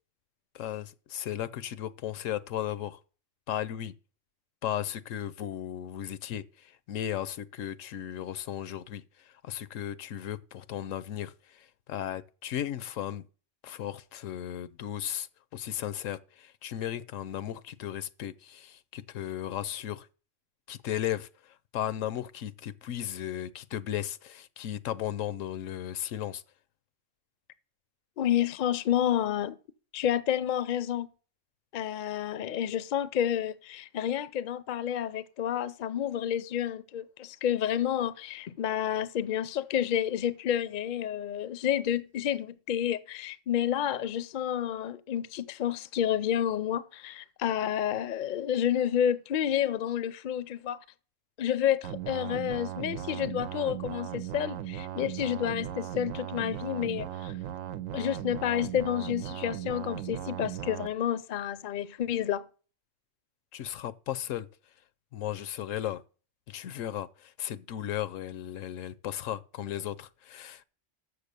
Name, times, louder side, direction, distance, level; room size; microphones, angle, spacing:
voice 1, 0.5-3.0 3.5-3.9 4.6-13.2 13.6-20.1 20.7-26.4 63.5-64.5 65.1-66.0 66.5-70.6, left 11 dB, 80° left, 1.0 m, -36 dB
voice 2, 28.2-29.6 29.9-31.1 31.7-50.8 51.4-57.3 57.9-62.4, left 10 dB, 55° left, 0.5 m, -30 dB
sound 1, 51.8-60.9, right 11 dB, 90° right, 1.0 m, -37 dB
6.9 x 6.8 x 6.7 m
omnidirectional pair, 1.3 m